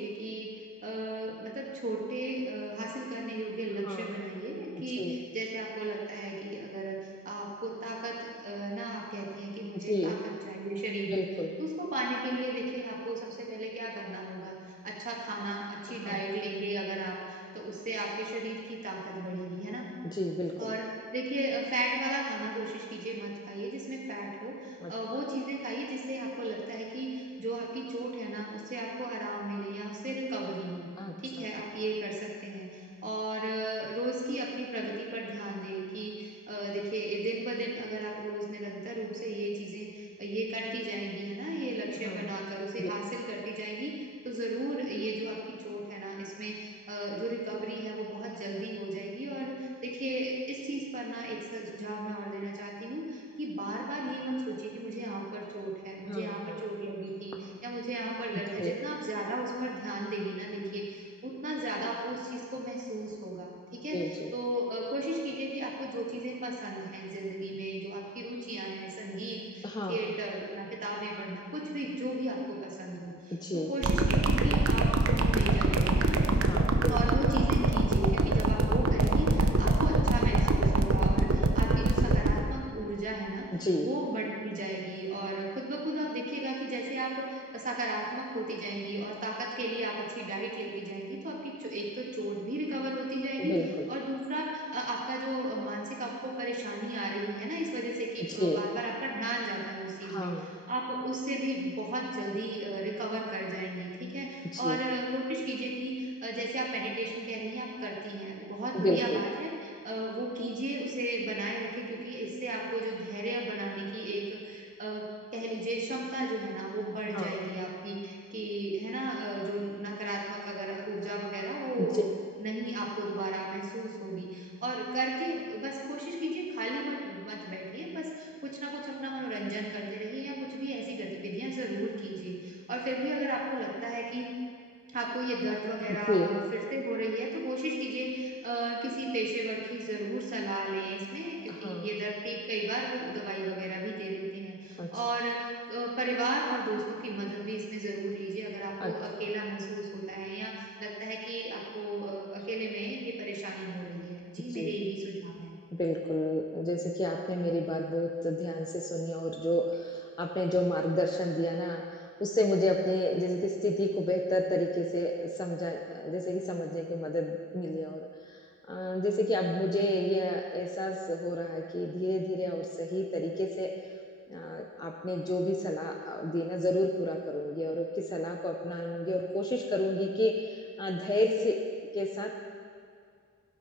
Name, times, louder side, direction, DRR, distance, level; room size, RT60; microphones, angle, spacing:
voice 1, 0.0-11.3 11.6-19.9 20.6-20.8 21.1-30.9 31.2-45.4 45.6-73.4 73.7-76.2 76.9-93.5 93.9-115.0 115.3-122.1 122.4-134.3 134.9-155.5, right 1 dB, 35° right, -2 dB, 2.2 m, -35 dB
voice 2, 3.8-4.1 5.0-5.2 9.9-10.2 11.1-11.5 15.9-16.2 20.0-20.7 24.8-24.9 31.0-31.1 42.0-42.3 42.8-42.9 56.1-56.6 58.6-58.7 63.9-64.3 69.6-70.0 73.4-73.7 76.5-76.9 83.6-83.9 93.4-93.7 98.4-98.6 100.0-100.5 104.5-104.8 108.7-109.2 117.1-117.4 121.8-122.0 136.1-136.3 141.5-141.9 144.8-144.9 148.8-148.9 154.5-154.7 155.7-168.4 168.7-173.7 174.3-181.6 181.9-182.3, left 1 dB, 20° left, 2 dB, 0.7 m, -31 dB
sound 1, 73.8-82.4, right 2 dB, 80° right, 0.8 m, -24 dB
16.0 x 7.9 x 5.7 m, 2.2 s
head